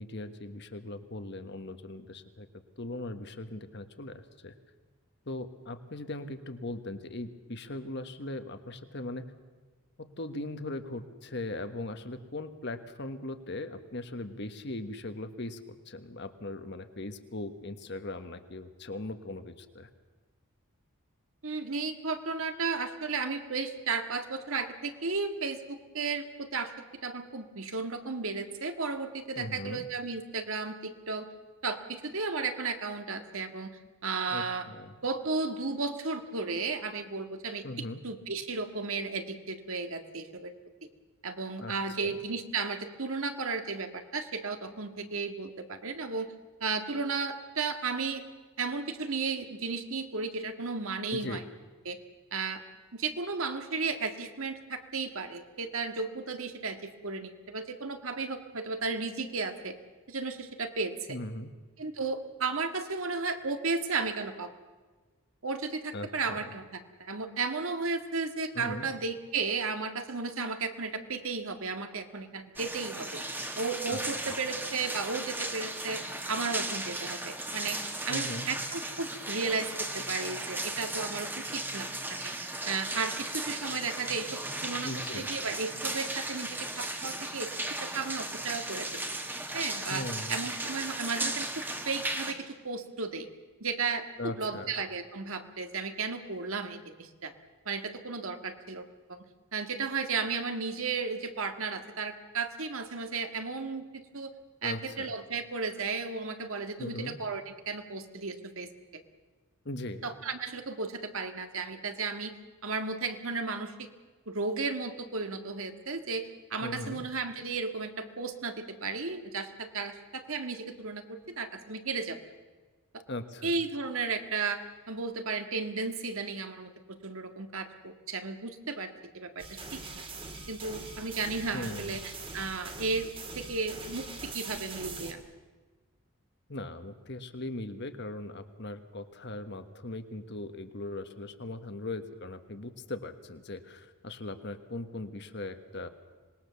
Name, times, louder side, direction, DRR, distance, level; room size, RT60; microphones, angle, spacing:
voice 1, 0.0-2.5 2.8-4.5 5.2-9.3 10.0-19.9 29.4-29.8 34.3-34.9 37.6-38.0 41.6-41.7 42.0-42.2 51.1-51.4 61.1-61.6 65.9-66.5 68.5-68.9 73.9-74.3 78.1-78.5 84.8-85.3 89.9-90.4 94.2-94.7 104.6-105.1 106.8-107.2 109.6-110.0 116.6-117.0 123.1-123.6 131.5-132.0 136.5-145.9, left 2 dB, 50° left, 9 dB, 1.4 m, -39 dB
voice 2, 21.4-26.7 27.0-31.3 31.6-34.7 35.0-37.7 38.0-40.5 41.2-46.3 46.6-48.2 48.6-51.4 51.9-52.0 52.3-52.6 52.9-59.8 60.1-61.2 61.8-64.5 65.4-73.2 73.6-82.3 82.6-84.9 85.2-87.5 87.8-89.0 89.5-93.3 93.6-94.1 94.4-97.3 97.7-99.3 99.5-104.3 104.6-109.0 110.0-112.4 112.6-113.9 114.3-122.2 123.4-124.6 124.9-129.5 129.7-129.8 130.5-132.0 132.3-135.2, right 4 dB, 70° right, 7 dB, 1.9 m, -34 dB
sound 1, 72.6-92.3, right 2 dB, 10° right, 1.5 m, -36 dB
sound 2, 129.4-135.1, right 3 dB, 25° right, 1.9 m, -43 dB
26.0 x 20.0 x 7.0 m, 1.3 s
head